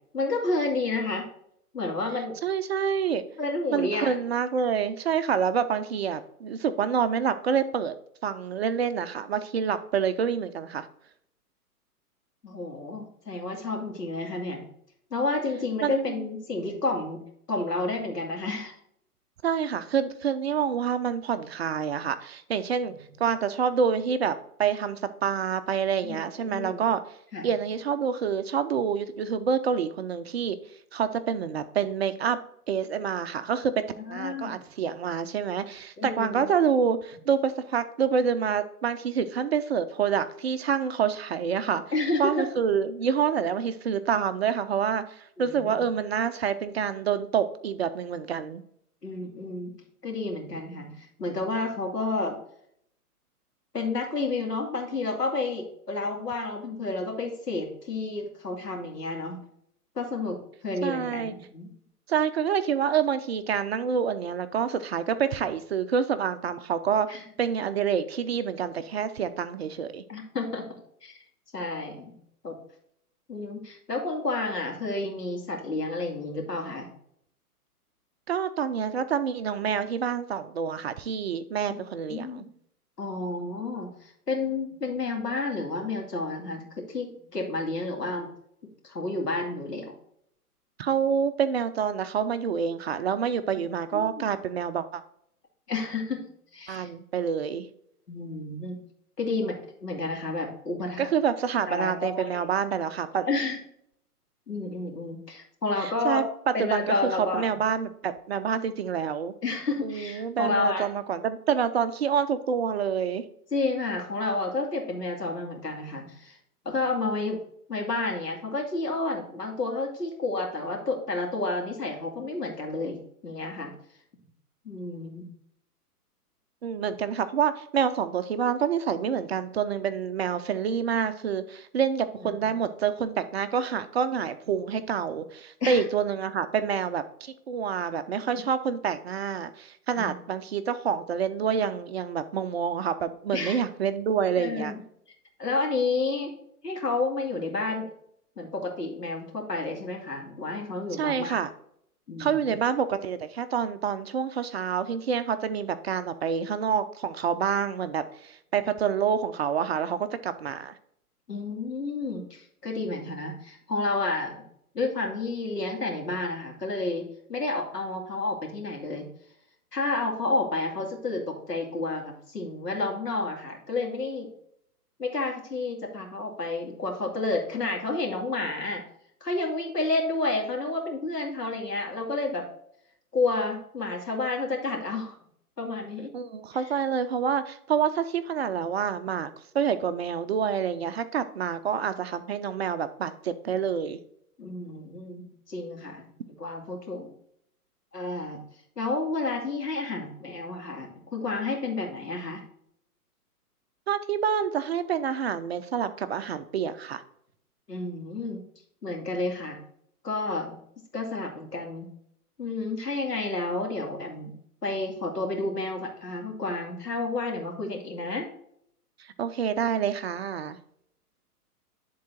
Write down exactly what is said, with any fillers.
มันก็เพลินดีนะคะ เหมือนว่ามัน ใช่ เพลินหูๆ มันดีอเพลินะ มากเลย ใช่ค่ะ แล้วแบบบางทีอะรู้สึกว่านอนไม่หลับ ก็เลยเปิดฟังเล่น ๆ อะค่ะ บางทีหลับไปเลยก็มีเหมือนกันค่ะ โอ้โฮ แสดงว่าชอบจริง ๆ เลยนะคะเนี่ย เราว่าจริง ๆ มัมัน ก็เป็นสิ่งที่กล่อม กล่อมเราได้เหมือนกันนะคะ ใช่ค่ะ คือ คือนี่มองว่ามันผ่อนคลายอะค่ะ อย่างเช่น กวางจะชอบดูที่แบบไปทำสปา ไปอะไรออยื่างเงี้ย ใช่ไหม แล้ม วก็ค่อีกอย่างหะ นึ่งที่ชอบดู คือชอบดูยู ยูทูบเบอร์เกาหลีคนหนึ่งที่เขาจะเป็นเหมือนแบบเป็นเมกอัป ASMR ค่ะ ก็คือไปแต่งหน้า ก็อัดเสียงมา ใช่ไหม อืแต่กวางก็จะม ดู ดูไปสักพัก ดูไปดูมา บางทีถึงขั้นไปเซิร์ช พรอดักต์ ที่ช่างเขาใช้อะค่ะ ว่ามันคือยี่ห้อไหน แล้วบางทีซื้อตามด้วยค่ะ เพราะว่าอืรู้สึกว่า เออ ม มันน่าใช้เป็นการโดนตกอีกแบบหนึ่งเหมือนกัน อืม ๆ ก็ดีเหมือนกันค่ะ เหมือนกับว่าเขาก็ เป็นนักรีวิวเนาะ บางทีเราก็ไป เวลาว่าง ๆ เราเพลิน ๆ เราก็ไปเสพที่เขาทำ อย่างเงี้ยเนาะ ก็สนุกเพลินใชดี่ เหมือนกัน อือ ใช่ กวางก็เลยคิดว่า เออ บางทีการนั่งดูอันเนี้ย แล้วก็สุดท้ายก็ไปไถซื้อเครื่องสำอางตามเขา ก็เป็นงานอดิเรกที่ดีเหมือนกัน แต่แค่เสียตังค์เฉย ๆ ใช่ ตก อืม แล้วคุณกวางอะเคยมีสัตว์เลี้ยง อะไรอย่างงี้หรือเปล่าคะ? ก็ตอนเนี้ย ก็จะมีน้องแมวที่บ้าน สอง ตัวค่ะ ที่แม่เป็นคนเลอืี้ยง ม อ๋อ เป็น เป็นแมวบ้าน หรือว่าแมวจรอะคะ? คือที่เก็บมาเลี้ยง หรือว่าเขาอยู่บ้านอยู่แล้ว? เขาเป็นแมวจร แต่เขามาอยู่เองค่ะ แล้วมาอยู่ไปอยู่มา อก็กลาืม ยเป็นแมวแบบ ว่า บ้านไปเลย อืม ก็ดีเหมือน เหมือนกันนะคะ แบบอุปถก็ัคภ์ คือแบบสถาปนาตัวเองเป็นแมวบ้านไปแล้วค่ะ ปัจ อืม ๆ ๆ ของเราก็ใช่ ปัเจจุบป็นแันก็คือมวจร เแขล้าเกป็็ นแมวบ้านแบบ แบบแมวบ้านจริง ๆ แล้ว อืม เขป็นองเแรมาอจะ รมาก่อน แต่ แต่แมวจรขี้อ้อนทุกตัวเลย จริงค่ะ ของเราอะก็เก็บเป็นแมวจรมาเหมือนกันน่ะค่ะ แล้วก็เอามาไว้ ไว้บ้าน อย่างเงี้ย เขาก็ขี้อ้อน บางตัวก็ขี้กลัว แต่ว่าตัว แต่ละตัวนิสัยเขาก็ไม่เหมือนกันเลย อย่างเงี้ยค่ะ อืม อืม เหมือนกันค่ะ เพราะว่าแมว สอง ตัวที่บ้านก็นิสัยไม่เหมือนกัน ตัวหนึ่งเป็นแมว friendly มาก คือเล่นกับคนได้หมด เจอคนแปลกหน้าก็หา ก็หงายพุงให้เก่า แต่อีกตัวหนึ่งอะค่ะ เป็นแมวแบบขี้กลัว แบบไม่ค่อยชอบคนแปลกหน้า ขนาดบางทีเจ้าของจะเล่นด้วยยัง ยังแบบมอง ๆ อะค่ะ แบบเหมือนไม่อยากเล่นด้วย อะเไรออ อย่างเงี้ย แล้วอันนี้ให้เขามาอยู่ในบ้านเหมือนปกติแมวทั่วไปเลยใช่ไหมคะ? หรือว่าให้เขาอยู่ใช่นอกบ้าคน่ ะ อืเขาอยู่ในบ้าม นปกติ แต่แค่ตอน ตอนช่วงเช้า ๆ เที่ยง ๆ เขาจะมีแบบการออกไปข้างนอกของเขาบ้าง เหมือนแบบไปผจญโลกของเขาอะค่ะ แล้วเขาก็จะกลับมา อืม ก็ดีเหมือนกันนะ ของเราอะด้วยความที่เลี้ยงแต่ในบ้านอะค่ะ ก็เลยไม่ได้ออก เอาเขาออกไปที่ไหนเลย ถ้าเอาเขาออกไปอะเขาจะตื่นตกใจกลัวกับสิ่งแวดล้อมข้างนอกอะค่ะ ก็เลยไม่ได้ ไม่กล้าที่จะพาเขาออกไป กลัวเขาเตลิด ขนาดเขาเห็นน้องหมาอะ เขายังวิ่งไปเล่นด้วย เขานึกว่าเป็นเพื่อนเขา อะไรเงี้ย เราก็เลยแบบกลัวหมาชาวบ้านเขาจะกัด เอา ประมาณนี้ อืม เข้าใจเลย เพราะว่า เพราะว่าถ้าเทียบขนาดแล้วอะ หมาก็ใหญ่กว่าแมวด้วย อะไรอย่างเงี้ย ถ้ากัดมาก็อาจจะทำให้น้องแมวแบบบาดเจ็บได้เลย อืม จริงค่ะ คุณกวางพูดถูก อา แล้วเวลาที่ให้อาหารแมวอะค่ะ คุณกวางให้เป็นแบบไหนอะคะ? ถ้าที่บ้านจะให้เป็นอาหารเม็ดสลับกับอาหารเปียกค่ะ อืม เหมือนกันเลยค่ะ ก็ ก็สลับเหมือนกัน อืม ถ้ายังไงแล้วเดี๋ยวแอมไป ขอตัวไปดูแมวก่อนนะคะคุณกวาง ถ้าว่าง ๆ เดี๋ยวมาคุยกันอีกนะ โอเค ได้เลยค่ะ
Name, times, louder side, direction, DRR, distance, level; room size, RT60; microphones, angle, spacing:
voice 1, 0.1-1.3 1.7-2.4 3.4-4.1 12.4-14.7 15.1-17.2 17.5-18.7 22.9-23.0 26.0-26.8 27.3-27.5 34.1-34.7 36.0-36.5 41.9-42.5 45.4-45.8 49.0-49.7 50.0-52.4 53.7-59.4 60.0-60.4 60.6-61.7 67.1-67.2 70.1-70.7 71.0-71.2 71.5-72.1 72.4-72.6 73.3-76.9 81.7-81.8 82.1-82.5 83.0-88.3 88.8-89.9 93.9-94.2 95.7-96.3 96.5-96.9 98.1-98.8 99.2-101.1 101.7-102.4 103.2-103.6 104.5-106.2 106.5-107.5 109.4-110.8 113.5-116.4 116.7-117.4 117.7-123.7 124.6-125.3 132.2-132.5 135.6-135.8 138.3-138.4 140.0-140.2 143.3-143.6 144.4-144.8 145.4-146.3 146.6-147.9 148.4-151.4 152.1-152.5 161.3-164.4 164.7-169.1 169.7-174.3 175.0-178.8 179.2-182.4 183.1-185.1 185.6-186.1 186.5-186.6 194.4-197.1 197.9-198.4 198.8-202.4 207.7-208.5 208.8-209.6 210.0-210.6 210.9-211.9 212.4-218.3, left 3 dB, 85° left, 1 dB, 2.4 m, -30 dB
voice 2, 2.4-3.2 3.7-7.9 8.2-10.9 15.8-16.2 19.4-22.9 23.2-27.0 27.4-30.6 30.9-32.4 32.7-33.8 34.1-41.8 42.2-48.6 60.8-61.3 62.1-70.0 78.3-82.5 90.8-95.0 96.7-97.7 101.0-103.3 105.8-106.2 106.6-109.3 109.8-113.2 126.6-144.7 151.0-151.5 152.2-160.7 186.1-194.0 203.9-207.0 219.2-220.6, right 7 dB, 45° right, 11 dB, 0.5 m, -27 dB
10.5 x 3.8 x 4.3 m, 0.69 s
hypercardioid pair, 130°, 46 cm